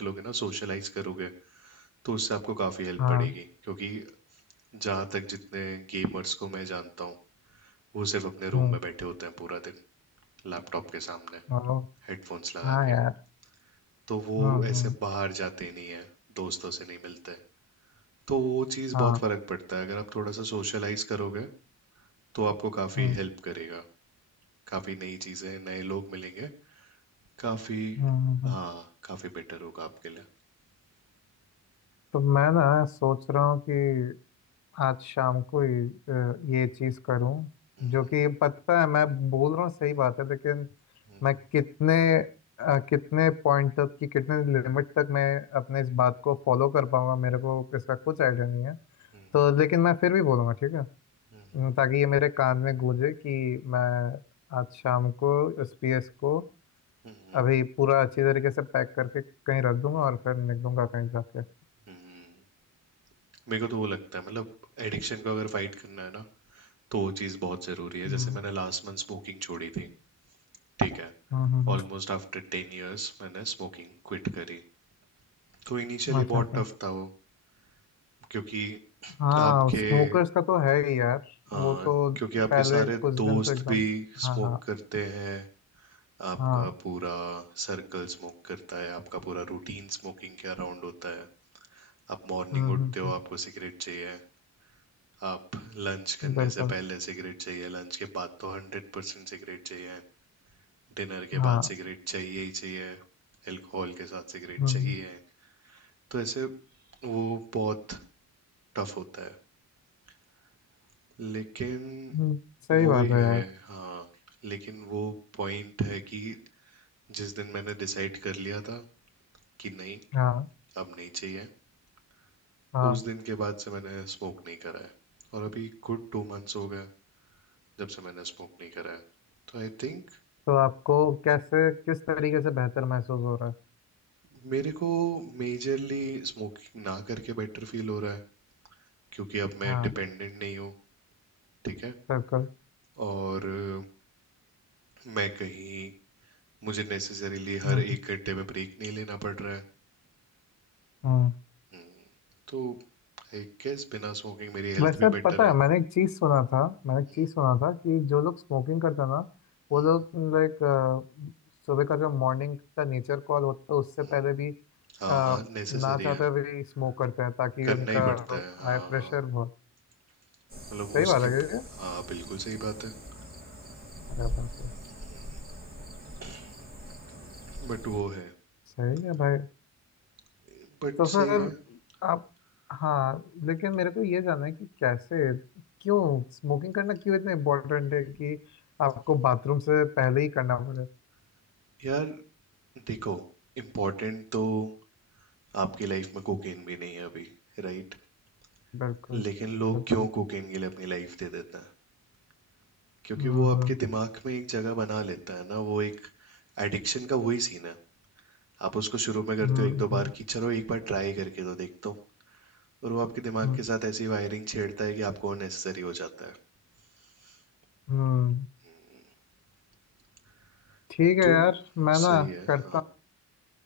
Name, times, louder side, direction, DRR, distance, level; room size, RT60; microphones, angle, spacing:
voice 1, 0.0-4.1 4.7-7.1 7.9-9.7 10.4-11.4 12.0-13.0 14.1-16.1 16.4-17.4 18.3-21.5 22.3-23.8 24.7-26.5 27.4-28.1 28.4-30.2 37.8-37.9 41.1-41.2 49.1-49.3 51.3-51.5 57.0-57.4 61.9-62.4 63.5-64.5 64.8-66.2 66.5-69.9 70.8-71.1 71.7-74.6 75.6-77.1 78.3-80.2 81.5-81.9 82.1-85.5 86.2-91.3 91.7-94.2 95.2-100.0 101.0-103.0 103.4-105.2 105.7-106.5 107.0-108.0 108.7-109.4 111.2-112.1 112.7-114.1 114.4-116.4 116.7-116.8 117.1-118.8 119.6-120.0 120.7-121.5 122.8-124.9 125.3-126.9 127.8-129.0 129.5-130.0 134.4-138.2 139.1-140.7 141.6-141.9 143.0-143.8 145.0-145.9 146.6-149.6 151.7-152.0 152.5-152.8 153.2-155.5 164.0-164.1 164.9-166.2 167.6-169.1 170.7-171.3 171.8-172.9 175.1-175.3 176.2-176.5 177.5-178.3 180.5-181.5 191.8-192.2 192.9-193.2 193.6-194.7 195.5-197.8 199.1-201.7 203.0-207.8 208.6-211.9 212.8-216.4 217.2-217.4 218.6-219.0 221.2-221.4 221.9-222.8, right 4 dB, 60° right, 9 dB, 1.8 m, -33 dB
voice 2, 3.0-3.3 8.5-8.8 11.5-11.9 12.6-13.1 14.4-14.9 18.9-19.2 23.0-23.2 28.0-28.6 32.1-34.2 34.7-37.5 37.8-40.7 41.2-42.3 42.6-48.8 49.3-50.9 51.5-54.2 54.5-56.4 57.3-61.4 68.1-68.4 71.3-71.8 76.1-76.6 79.2-81.2 81.5-82.2 82.5-83.8 84.2-84.6 86.4-86.7 92.5-93.1 96.2-96.7 101.3-101.7 104.6-105.0 112.1-112.4 112.7-113.4 120.1-120.5 122.7-123.0 130.5-133.5 139.6-139.9 142.1-142.5 147.6-147.8 151.0-151.3 154.8-159.3 159.7-161.3 161.7-164.5 165.1-165.4 165.7-169.5 170.9-171.6 174.2-174.7 178.8-179.5 181.0-181.5 182.0-182.2 182.7-184.5 184.8-185.4 185.8-188.4 188.8-190.9 198.7-199.2 199.7-199.8 203.2-203.7 209.4-210.0 213.4-213.6 217.9-218.5 220.9-222.8, left 10 dB, 70° left, 17 dB, 0.6 m, -26 dB
sound 1, 170.5-178.0, equal, 30° right, 2.8 m, -41 dB
20.0 x 12.0 x 3.5 m, 0.32 s
wide cardioid pair, 115°, 30 cm